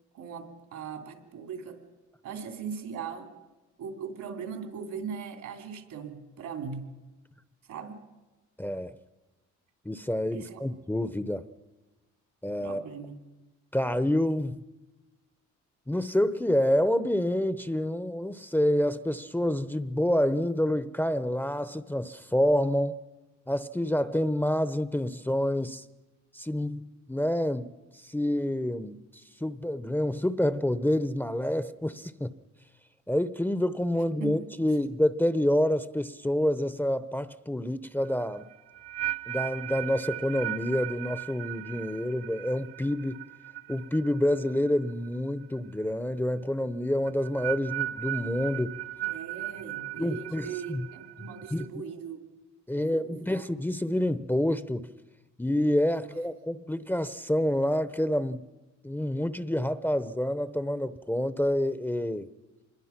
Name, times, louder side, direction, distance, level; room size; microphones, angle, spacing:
voice 1, 0.1-1.8 2.2-3.3 3.8-6.9 7.7-8.0 10.3-10.7 12.6-13.1 34.2-34.5 49.1-52.2 52.7-53.4, right 6 dB, 80° right, 3.2 m, -39 dB
voice 2, 8.6-9.0 9.9-11.5 12.4-12.8 13.7-14.6 15.9-23.0 23.5-25.8 26.3-27.7 28.0-29.0 29.4-32.3 33.1-38.5 39.3-43.2 43.7-48.8 50.0-50.9 51.5-51.7 52.7-54.9 55.4-58.4 58.8-62.3, left 1 dB, 5° left, 0.7 m, -28 dB
sound 1, 38.0-45.2 45.4-45.8 47.1-51.7, right 15 dB, 50° right, 1.0 m, -37 dB
26.5 x 21.0 x 5.9 m
cardioid pair, 90°, 30 cm